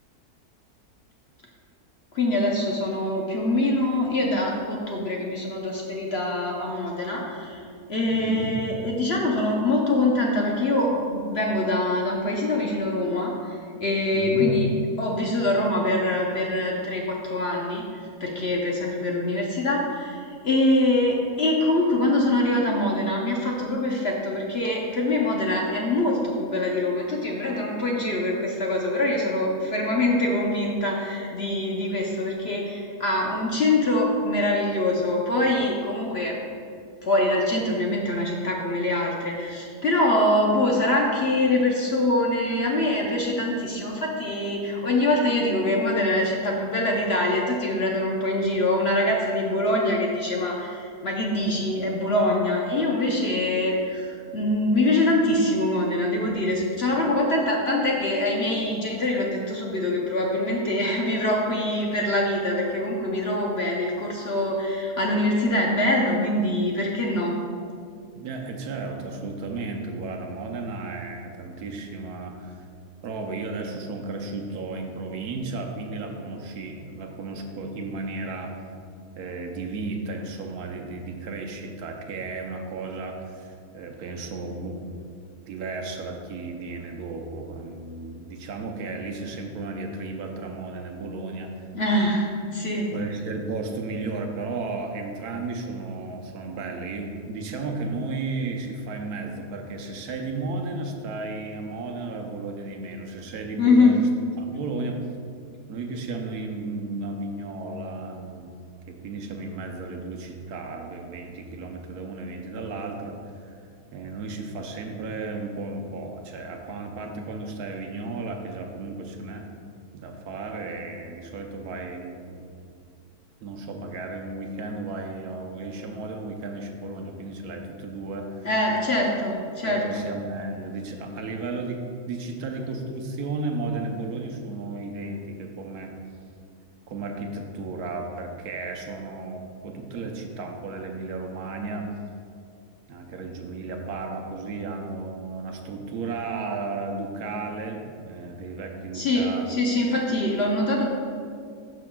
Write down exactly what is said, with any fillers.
Quindi adesso sono più o meno, io è da ottobre che mi sono trasferita a Modena e, e diciamo sono molto contenta perché io vengo da, da un paesino vicino a Roma e quindi ho vissuto a Roma per, per tre quattro anni, perché per sempre per l'università e, e comunque quando sono arrivata a Modena mi ha fatto proprio effetto perché per me Modena è molto più bella di Roma e tutti mi prendono un po' in giro per questa cosa, però io sono fermamente convinta di, di questo perché ha un centro meraviglioso, poi comunque fuori dal centro ovviamente è una città come le altre, però boh, sarà anche le persone, a me piace tantissimo, infatti ogni volta io dico che Modena è la città più bella d'Italia e tutti mi prendono un po' in giro, ho una ragazza di Bologna che dice ma, ma che dici, è Bologna? E io invece mm, mi piace tantissimo Modena, devo dire, sono proprio contenta, tant'è che ai miei genitori l'ho detto subito che probabilmente vivrò qui per la vita perché comunque mi trovo bene, il corso all'università è bello, quindi perché no? Eh, certo, assolutamente, guarda, Modena è tantissima roba. Io adesso sono cresciuto in provincia, quindi la conosci- la conosco in maniera eh, di vita, insomma, di, di- di crescita, che è una cosa, eh, penso, diversa da chi viene dopo. Mm, Diciamo che lì c'è sempre una diatriba tra Modena e Bologna, Eh, sì. quale sia il posto migliore, però entrambi sono, sono belli. Diciamo che noi si fa in mezzo, perché se sei di Modena stai a Modena, la Bologna di meno, se sei di Bologna Mhm. stai a Bologna. Noi che siamo in a Vignola, che quindi siamo in mezzo alle due città, venti chilometri da una e venti dall'altra, eh, noi si fa sempre un po' un po', cioè a qua- a parte quando stai a Vignola, che già comunque ce n'è da fare, di solito vai, non so, magari un weekend vai a, esci a Modena, un weekend esci a Bologna, quindi ce l'hai tutte e due. Eh, certo, E certo. siamo, eh, dic- a livello di, di città di costruzione, Modena e Bologna sono identiche come, come architettura, perché sono un po' tutte le città un po' dell'Emilia Romagna, anche Reggio Emilia, Parma, così hanno una struttura ducale, eh, dei vecchi Sì, ducati. sì, sì, infatti l'ho notato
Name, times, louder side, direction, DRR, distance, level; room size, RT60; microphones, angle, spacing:
voice 1, 2.1-7.6 7.9-14.7 15.0-36.4 37.0-67.4 91.7-92.9 103.6-104.0 128.4-129.9 148.9-150.9, left 1 dB, 55° left, -1 dB, 0.7 m, -24 dB
voice 2, 8.1-8.5 14.1-14.6 68.1-72.6 73.0-78.6 79.2-84.8 85.5-91.7 92.9-104.1 104.4-105.1 105.7-108.5 108.9-113.6 113.9-119.5 119.9-122.4 123.4-128.5 129.6-136.0 136.9-141.9 142.9-149.5, right 3 dB, 80° right, 3 dB, 1.2 m, -34 dB
11.0 x 5.8 x 2.2 m, 2.3 s
omnidirectional pair, 1.6 m